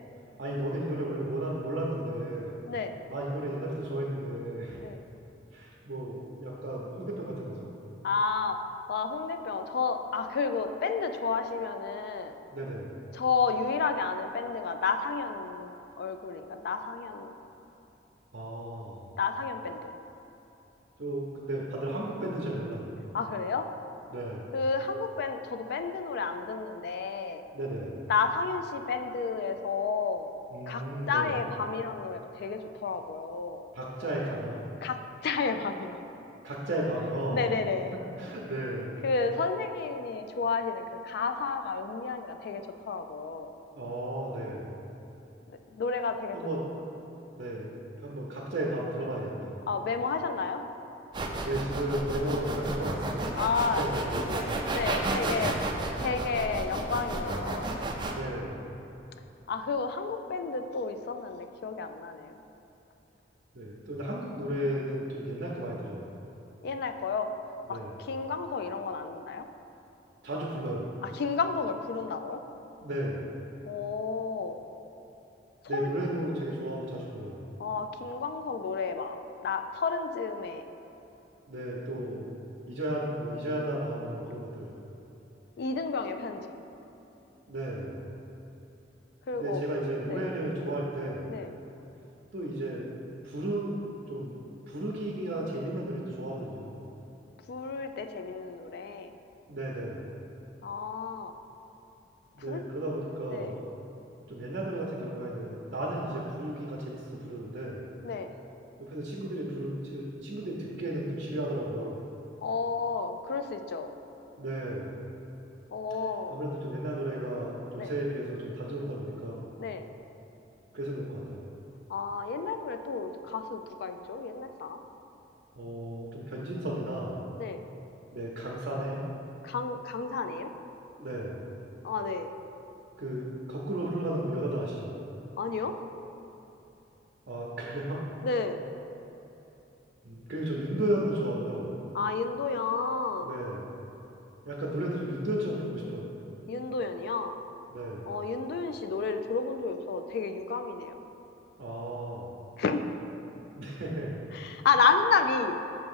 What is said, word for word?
아, 이 노래 노래를 몰랐, 몰랐는데. 네. 아, 이 노래 옛날부터 좋아했는데. 네. 뭐, 약간 홍대병 같은 거죠? 아, 와, 홍대병. 저, 아, 그리고 밴드 좋아하시면은. 네네. 저 유일하게 아는 밴드가 나상현 얼굴이니까, 나상현. 아. 나상현 밴드. 저, 근데 다들 한국 밴드 잘 몰랐는데. 아, 그래요? 네. 그 한국 밴드, 저도 밴드 노래 안 듣는데. 네네. 나상현 씨 밴드에서 음, 각자의 네네. 밤이라는 노래가 되게 좋더라고요. 각자의 밤? 각자의 밤이요. 각자의 밤? 네네네. 네. 그 선생님이 좋아하시는 그 가사가 음미하니까 되게 좋더라고요. 어, 네. 네, 노래가 되게 좋고. 네. 한번 각자의 밤 들어봐야겠네요. 아, 메모하셨나요? 네, 지금 메모하셨어요. 아, 네. 되게, 되게 영광입니다. 아, 그리고 한국 밴드 또 있었는데 기억이 안 나네요. 네, 또 한국 노래는 좀 옛날 거 많이 들어요. 옛날 거요? 막 네. 김광석 이런 건 안 듣나요? 자주 불러요. 아, 김광석을 부른다고요? 네. 오. 네, 노래 부르는 거 되게 좋아하고 자주 불러요. 아, 김광석 노래 막, 나 서른 즈음에. 네, 또, 이자야다, 이자야다 이런 것들. 이등병의 편지. 네. 그리고 네, 제가 이제 노래를 네. 좋아할 때, 네. 또 이제 부르 좀 부르기가 재밌는 노래도 좋아하거든요. 부를 때 재밌는 노래. 네네. 아. 네, 그러다 보니까 네. 좀 옛날 노래 같은 경우에는 나는 이제 부르기가 재밌어서 부르는데, 네. 옆에서 친구들이 부르 친구들이 듣기에는 좀 지루하더라고요. 어, 그럴 수 있죠. 네. 어. 아무래도 좀 옛날 노래가 요새에 네. 비해서 좀 단조롭다 보니까. 네. 그래서 그런 것 같아요. 아, 옛날 노래 또 가수 누가 있죠? 옛날 사람? 어, 좀 변진섭이나. 네. 네, 강산에. 강, 강산에요? 네. 아, 네. 그, 거꾸로 흘러가는 노래가 아시죠? 아니요. 아, 그래요? 네. 그리고 저 윤도현도 좋아하고요. 아, 윤도현. 네. 약간 노래도 좀 윤도현처럼 듣고 싶어요. 윤도현이요? 네. 어, 윤도현 씨 노래를 들어본 적이 없어서 되게 유감이네요. 아. 네. 아, 나는 나비.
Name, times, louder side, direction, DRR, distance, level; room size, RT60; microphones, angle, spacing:
voice 1, 0.4-2.5 3.1-4.8 5.5-7.7 12.5-12.9 18.3-19.1 21.0-22.9 24.1-24.5 27.5-28.0 30.5-31.4 33.7-34.6 36.4-37.5 38.2-38.9 43.7-44.8 46.3-46.7 47.3-49.7 51.4-54.7 58.1-58.6 63.5-66.0 67.7-68.0 70.2-70.9 72.8-73.3 75.7-77.4 81.5-82.3 82.7-84.8 87.5-88.1 89.3-91.3 92.3-92.9 93.2-93.8 94.1-94.4 94.7-96.8 99.5-100.1 102.3-103.6 104.3-107.8 108.8-112.0 114.4-114.9 116.3-119.5 120.7-121.4 125.6-127.2 128.1-129.0 131.0-131.4 133.0-135.0 137.3-138.0 140.0-141.7 143.2-143.7 144.4-146.1 147.7-148.1 151.6-152.3 153.6-154.2, right 1 dB, 60° right, -4 dB, 0.7 m, -34 dB
voice 2, 8.0-8.6 8.9-12.3 13.1-17.3 19.2-19.9 23.1-23.7 24.5-27.4 28.1-30.3 30.7-33.6 34.8-36.0 37.3-37.9 39.0-43.5 45.5-46.4 49.7-50.6 53.4-53.8 54.7-55.6 56.0-57.7 59.5-62.3 66.6-67.3 67.7-67.8 68.1-69.5 71.1-72.4 73.7-74.6 75.7-75.9 77.6-80.6 85.6-86.5 89.3-89.6 90.1-90.2 91.3-91.5 97.5-99.1 100.6-101.3 102.5-102.6 103.3-103.6 108.0-108.3 112.4-113.9 115.7-116.4 117.8-117.9 119.6-119.9 121.9-124.8 127.4-127.6 129.4-130.5 131.8-132.3 135.4-135.8 138.2-138.6 141.9-143.3 146.5-147.3 148.1-151.0 152.6-152.8 154.3-155.6, left 5 dB, 60° left, 8 dB, 0.3 m, -31 dB
sound 1, 51.1-58.1, right 2 dB, 25° right, 0.4 m, -32 dB
6.3 x 3.0 x 5.3 m, 3.0 s
head